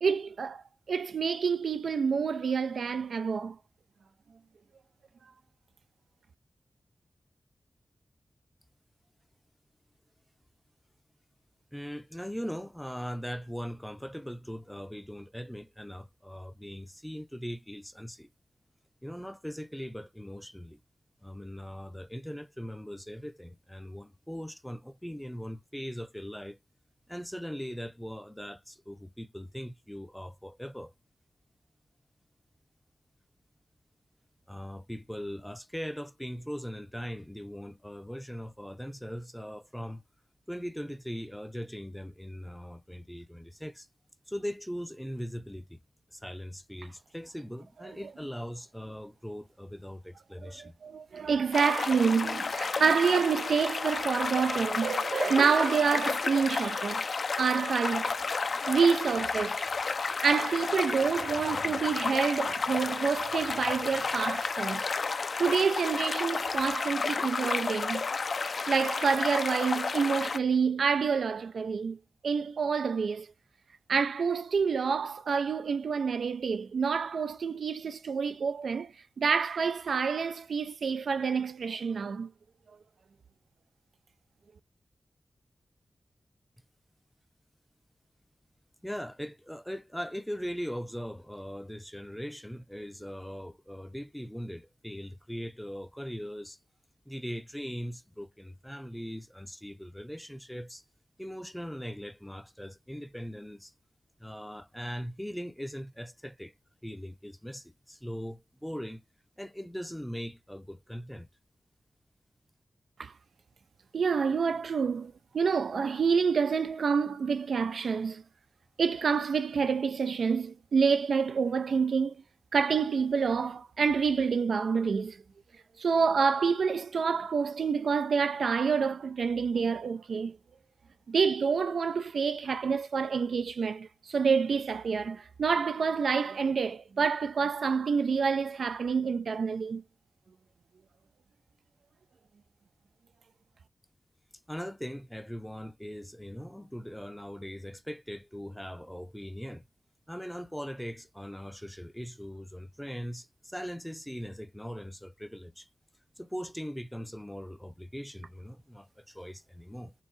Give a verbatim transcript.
It uh, it's making people more real than ever. Mm, now, you know, uh, that one comfortable truth uh, we don't admit enough, uh, being seen today feels unsafe. You know, not physically, but emotionally. I mean, uh, the internet remembers everything, and one post, one opinion, one phase of your life, and suddenly that wa- that's who people think you are forever. Uh, people are scared of being frozen in time. They want a version of uh, themselves uh, from twenty twenty-three, uh, judging them in uh, twenty twenty-six. So they choose invisibility. Silence feels flexible and it allows uh, growth uh, without explanation. Exactly. Earlier mistakes were forgotten. Now they are screenshotted, archived, resurfaced. And people don't want to be held ho- hostage by their past self. Today's generation is constantly evolving, like career wise, emotionally, ideologically, in all the ways. And posting locks uh, you into a narrative. Not posting keeps the story open. That's why silence feels safer than expression now. Yeah, it, uh, it uh, if you really observe, uh, this generation is uh, uh, deeply wounded, failed creator careers, delayed dreams, broken families, unstable relationships, emotional neglect masked as independence, uh, and healing isn't aesthetic. Healing is messy, slow, boring, and it doesn't make a good content. Yeah, you are true. You know, uh, healing doesn't come with captions. It comes with therapy sessions, late night overthinking, cutting people off, and rebuilding boundaries. So, uh, people stopped posting because they are tired of pretending they are okay. They don't want to fake happiness for engagement, so they disappear. Not because life ended, but because something real is happening internally. Another thing, everyone is, you know, to, uh, nowadays expected to have an opinion. I mean, on politics, on our social issues, on trends, silence is seen as ignorance or privilege. So posting becomes a moral obligation, you know, not a choice anymore.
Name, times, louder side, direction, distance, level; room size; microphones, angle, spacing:
voice 1, 0.0-3.6 50.4-57.0 57.4-58.2 58.7-59.6 60.2-64.8 65.4-68.0 68.7-72.0 72.2-73.3 73.9-78.9 79.2-82.3 113.0-113.1 113.9-118.2 118.8-122.2 122.5-125.2 125.8-130.4 131.1-139.8, right 5 dB, 85° right, 0.3 m, -28 dB
voice 2, 11.7-18.3 19.0-20.8 21.2-26.6 27.1-30.9 34.5-40.0 40.5-43.9 44.3-45.8 46.1-50.7 88.8-96.6 97.1-100.8 101.2-103.7 104.2-106.5 106.8-109.0 109.4-111.3 144.5-149.7 150.1-155.7 156.2-159.9, equal, 5° left, 0.5 m, -40 dB
sound 1, 51.5-70.4, left 4 dB, 60° left, 0.4 m, -32 dB
4.4 x 3.0 x 3.1 m
wide cardioid pair, 110°, 0 cm